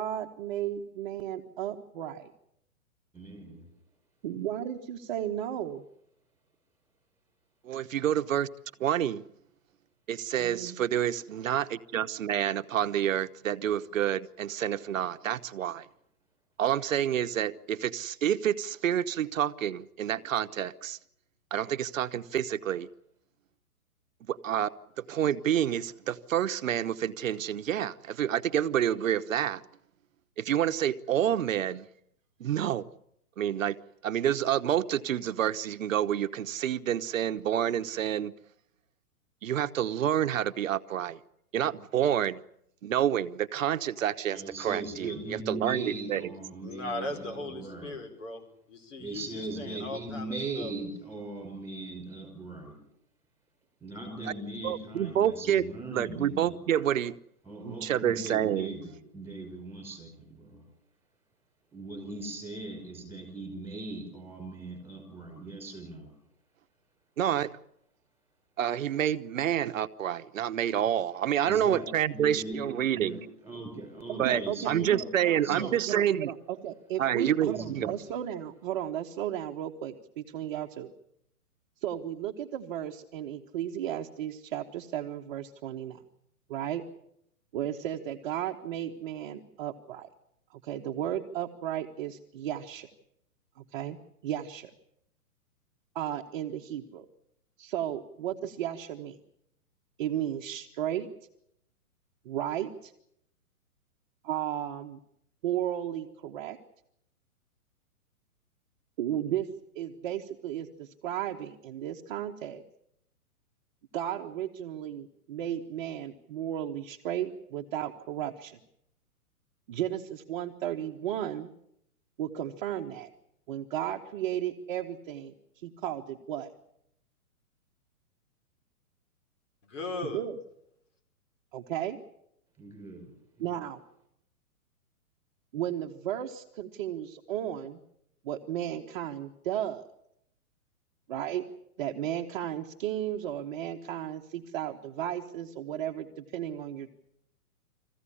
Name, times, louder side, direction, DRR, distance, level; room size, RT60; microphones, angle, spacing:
voice 1, 0.0-2.3 4.2-5.8 10.4-10.8 74.1-80.9 81.8-86.0 86.5-86.8 87.5-90.1 90.5-92.9 93.7-94.0 94.2-94.7 95.9-97.1 97.6-99.2 100.0-101.1 102.2-102.9 104.2-105.0 105.4-106.6 109.0-109.5 109.7-112.6 113.9-118.6 119.7-121.5 122.2-123.1 123.5-125.3 125.6-126.5 130.0-130.4 131.5-132.0 133.4-133.8 135.5-137.8 138.2-139.8 141.1-141.4 141.8-146.9, right 11 dB, 35° right, 2 dB, 1.2 m, -34 dB
voice 2, 3.1-3.7 44.3-48.0 49.0-52.8 53.8-56.8 57.5-60.6 61.7-66.1 71.4-75.1 75.4-75.8 77.4-77.9 132.6-133.1 133.4-133.5, right 2 dB, 5° right, 5 dB, 5.5 m, -40 dB
voice 3, 7.6-8.5 8.8-9.2 10.1-15.8 16.6-21.0 21.5-22.9 24.3-24.7 25.1-29.6 30.4-31.9 32.4-32.8 33.4-33.8 34.0-38.3 39.4-41.2 41.5-42.4 42.8-46.3 54.6-57.2 57.6-58.7 67.2-67.5 68.6-73.2 74.2-76.3 77.0-77.9, right 10 dB, 60° right, 11 dB, 1.1 m, -28 dB
voice 4, 46.6-50.7 129.6-130.2, left 2 dB, 55° left, 6 dB, 5.2 m, -38 dB
23.0 x 15.5 x 10.0 m, 0.76 s
hypercardioid pair, 155°, 44 cm